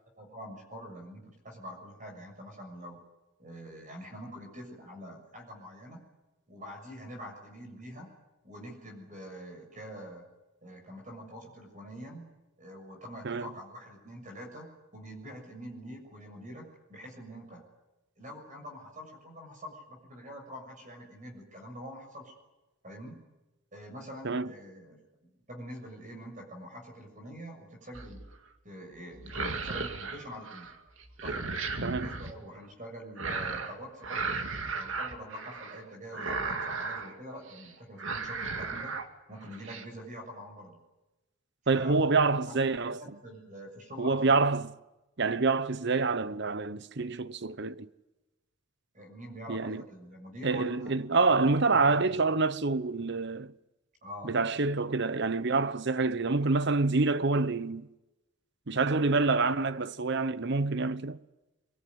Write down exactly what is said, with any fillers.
أنت طبعًا مش حُر إن أنت تتحاسب على كل حاجة، يعني أنت مثلًا لو آآ يعني إحنا ممكن نتفق على حاجة معيّنة وبعديها نبعت إيميل بيها ونكتب ك آآ كما تم التواصل تليفونيًا آآ وتم تمام. الاتفاق على واحد، اتنين، تلاتة وبيتبعت إيميل ليك ولمديرك، بحيث إن أنت لو الكلام ده ما حصلش هتقول ده ما حصلش، بس في الغالب طبعًا ما حدش هيعمل إيميل بالكلام ده وهو ما حصلش، فاهمني؟ آآ مثلًا تمام. آآ ده بالنسبة للإيه، إن أنت كمحادثة تليفونية وبتتسجل ت آآ بت بيتسجل الcommunication على الإيميل. طيب تمام. بالنسبة لو هنشتغل كواتس برضه، لو لا قدّر الله حصل أي تجاوز على الواتس أو حاجات زي كده، لأ ده بيتاخد screenshot للكلام ده، ممكن ييجي لك جِزا فيها طبعًا برضه. طيب هو بيعرف ففي حاجات إزاي معيّنة أصلًا؟ في ال في الشغل هو نفسه. بيعرف إز يعني بيعرف إزاي على ال على الscreenshots والحاجات دي؟ آآ مين بيعرف يعني قصدك آآ المدير ال والّا ال آه، المتابعة الHR نفسه وال آه. بتاع الشركة وكده، يعني بيعرف إزاي حاجة زي كده؟ ممكن مثلًا زميلك هو اللي مش عايز أقول يبلّغ عنك، بس هو يعني اللي ممكن يعمل كده؟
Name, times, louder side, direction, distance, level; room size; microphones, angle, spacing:
voice 1, 0.2-3.0 3.4-6.0 6.5-8.1 8.4-10.3 10.6-12.3 12.6-14.7 14.9-17.6 18.2-22.3 22.8-23.2 23.7-28.2 28.6-30.8 31.2-31.5 31.8-34.4 34.7-38.9 39.3-40.8 41.7-42.1 42.4-44.4 48.9-50.9 51.3-52.2 54.0-54.4, equal, 40° right, 7.0 m, -45 dB
sound 1, 27.9-28.4 29.2-30.8 31.0-32.3 33.2-33.8 34.0-35.8 36.1-37.1 37.5-37.7 38.0-39.1 39.4-39.8, right 4 dB, 75° right, 2.3 m, -35 dB
voice 2, 41.7-43.0 44.0-44.7 45.2-47.9 49.5-49.8 50.4-53.5 54.2-57.9 58.7-61.2, right 3 dB, 60° right, 0.9 m, -27 dB
24.0 x 23.0 x 9.7 m
head